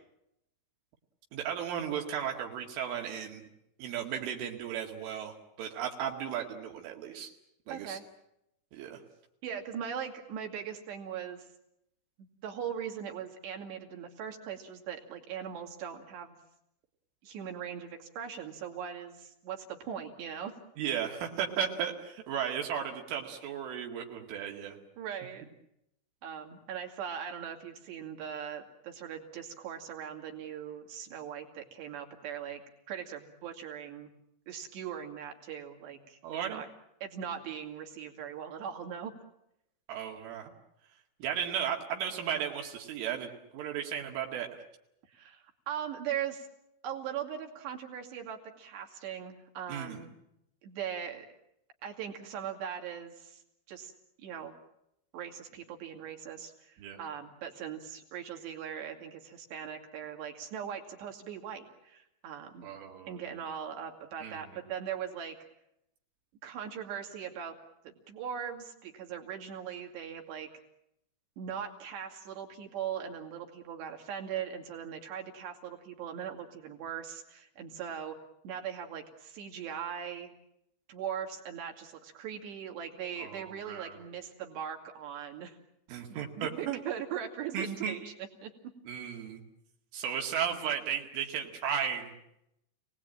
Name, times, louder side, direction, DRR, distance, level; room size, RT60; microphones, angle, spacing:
voice 1, 1.3-3.4 3.8-7.3 7.7-8.0 8.7-9.0 20.8-24.8 36.2-36.6 39.9-40.5 41.2-44.6 49.7-50.0 56.8-57.0 62.6-63.3 64.2-64.5 83.2-84.0 85.9-86.8 87.5-88.0 88.9-89.4 89.9-92.1, right 8 dB, 85° right, 1 dB, 4.6 m, -35 dB
voice 2, 7.7-8.0 9.4-11.5 12.2-16.4 17.2-20.5 25.0-25.4 26.2-32.6 32.9-34.1 34.5-36.2 36.4-36.7 37.0-39.1 45.1-46.5 46.8-50.1 50.6-51.3 51.8-53.4 53.7-53.9 54.2-54.5 55.1-62.7 63.1-65.4 66.4-67.6 67.8-70.5 71.4-78.2 78.4-80.3 80.9-85.6 86.4-88.1 88.4-88.5, right 8 dB, 65° right, 2 dB, 4.5 m, -40 dB
29.0 x 19.0 x 9.0 m, 0.82 s
omnidirectional pair, 5.5 m